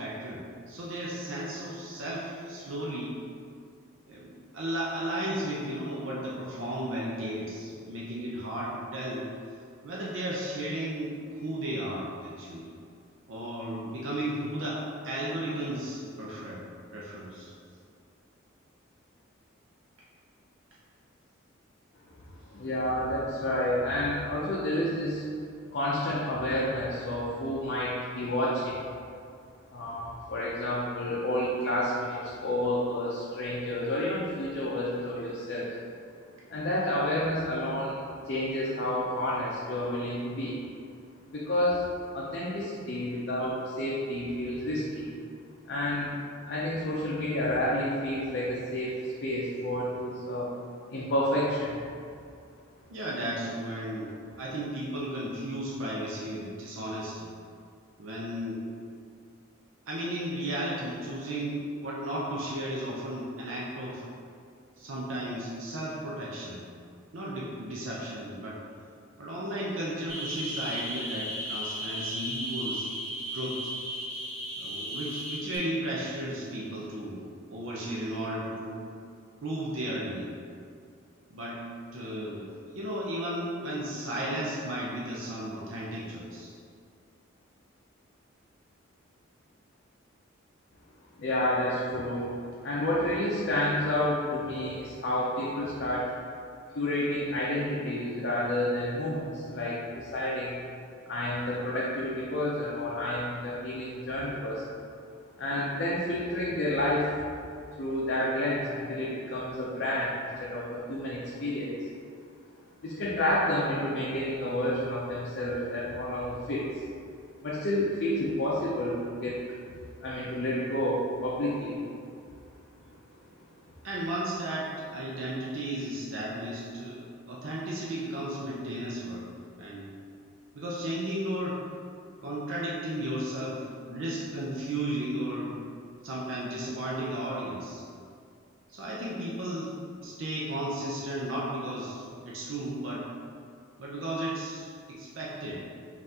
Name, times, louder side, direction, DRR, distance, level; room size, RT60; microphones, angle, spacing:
voice 1, 0.0-3.2 4.1-9.3 9.8-12.7 13.3-16.7 16.9-17.5 52.9-57.3 58.0-58.7 59.9-64.0 64.8-66.6 67.1-68.6 69.2-72.9 73.3-73.7 74.6-78.9 79.4-80.3 81.3-81.6 81.9-86.5 123.8-129.3 129.6-129.9 130.5-131.6 132.2-137.8 138.7-143.1 143.8-145.6, right 1 dB, 70° right, -5 dB, 0.5 m, -34 dB
voice 2, 22.5-25.2 25.7-28.8 29.7-35.7 36.5-40.6 41.3-41.8 42.1-45.1 45.6-46.1 46.5-50.5 50.9-51.8 91.2-92.3 92.6-96.1 96.7-100.6 101.1-104.7 105.4-107.1 107.8-111.7 112.8-116.8 117.4-119.4 120.0-121.8, left 1 dB, 55° left, -6 dB, 0.5 m, -30 dB
sound 1, 70.1-75.6, equal, 15° left, 1.2 m, -35 dB
5.3 x 2.5 x 2.8 m, 2.3 s
head